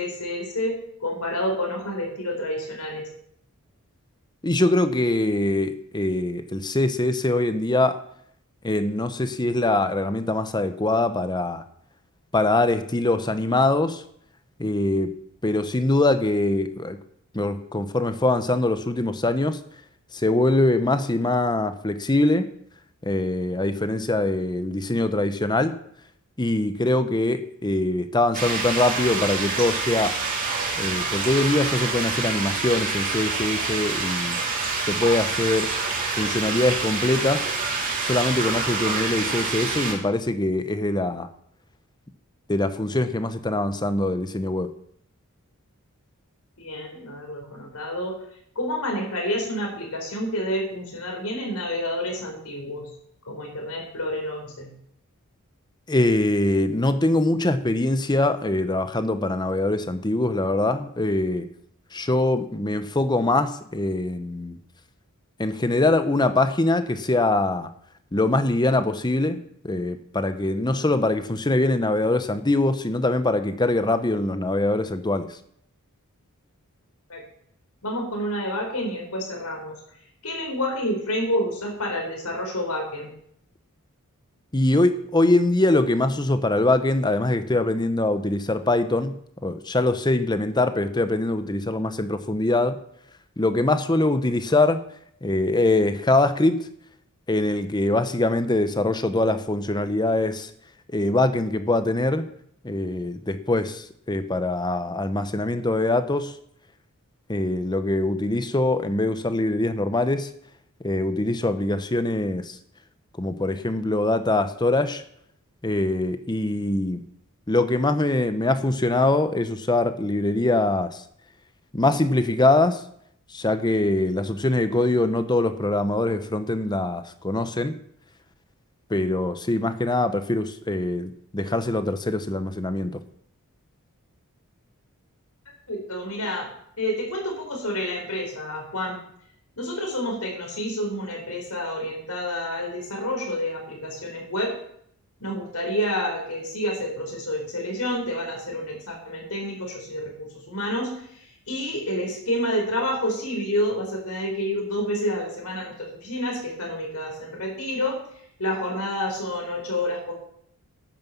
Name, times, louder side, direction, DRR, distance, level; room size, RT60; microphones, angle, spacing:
voice 1, 0.0-3.1 46.6-48.2 48.6-52.9 53.3-54.7 77.1-77.2 77.8-79.8 80.2-83.1 135.7-136.5 136.8-139.0 139.6-144.5 145.2-158.0 158.4-160.1, left 1 dB, 80° left, 0 dB, 4.2 m, -29 dB
voice 2, 4.4-8.0 8.6-11.6 12.3-14.0 14.6-15.1 15.4-17.0 17.3-19.6 20.1-22.5 23.0-25.8 26.4-30.1 30.8-34.4 34.9-35.7 36.2-37.5 38.0-41.3 42.5-44.7 55.9-61.5 61.9-64.6 65.4-67.7 68.1-69.4 69.6-75.4 84.5-89.2 89.4-92.8 93.4-94.8 95.2-96.7 97.3-100.5 100.9-102.2 102.6-106.3 107.3-110.3 110.8-112.6 113.2-115.0 115.6-117.0 117.5-121.0 121.7-122.8 123.3-127.8 128.9-133.0, left 2 dB, 20° left, 11 dB, 0.9 m, -23 dB
sound 1, 28.3-39.9, right 4 dB, 40° right, 2.8 m, -27 dB
11.5 x 9.2 x 7.1 m, 0.68 s
head